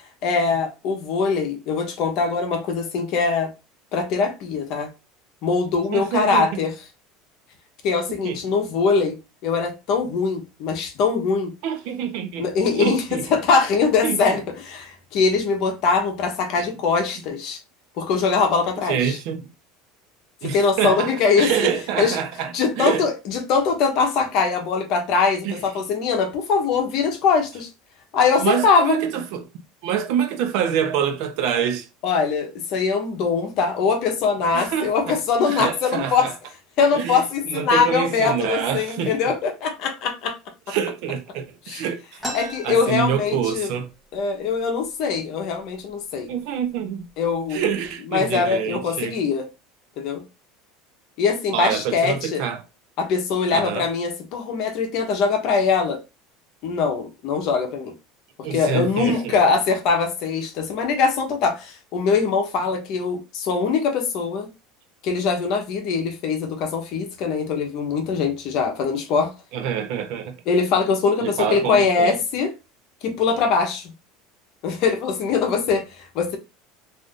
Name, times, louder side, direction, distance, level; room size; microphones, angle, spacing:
voice 1, 0.2-3.5 3.9-4.9 5.4-6.7 7.8-9.2 9.4-11.5 12.4-17.6 18.0-19.2 20.4-21.5 22.0-22.2 22.5-27.7 28.1-29.0 32.0-36.3 36.8-40.3 41.7-41.8 42.3-43.7 44.1-46.3 47.2-47.7 48.1-49.5 50.0-50.2 51.2-52.4 53.0-56.0 56.6-57.9 58.5-64.5 65.0-69.3 70.5-72.5 73.0-73.9 74.6-76.4, left 5 dB, 45° left, 0.8 m, -22 dB
voice 2, 5.9-6.6 8.2-8.4 11.6-12.5 12.8-13.2 14.0-14.2 16.6-16.7 18.9-19.5 20.4-23.1 25.4-25.6 28.4-29.5 29.8-31.9 34.5-35.2 35.5-36.3 36.9-39.3 40.7-42.0 42.6-43.9 46.3-47.1 47.5-49.2 51.5-52.6 53.5-53.9 58.4-59.4 69.5-70.3 71.2-72.2, right 8 dB, 55° right, 0.5 m, -26 dB
sound 1, 42.2-43.8 44.2-44.3 44.5-45.1 45.7-45.9 46.6-46.8 47.2-47.7, right 1 dB, ahead, 0.7 m, -36 dB
2.5 x 2.4 x 3.6 m
cardioid pair, 170°, 0 cm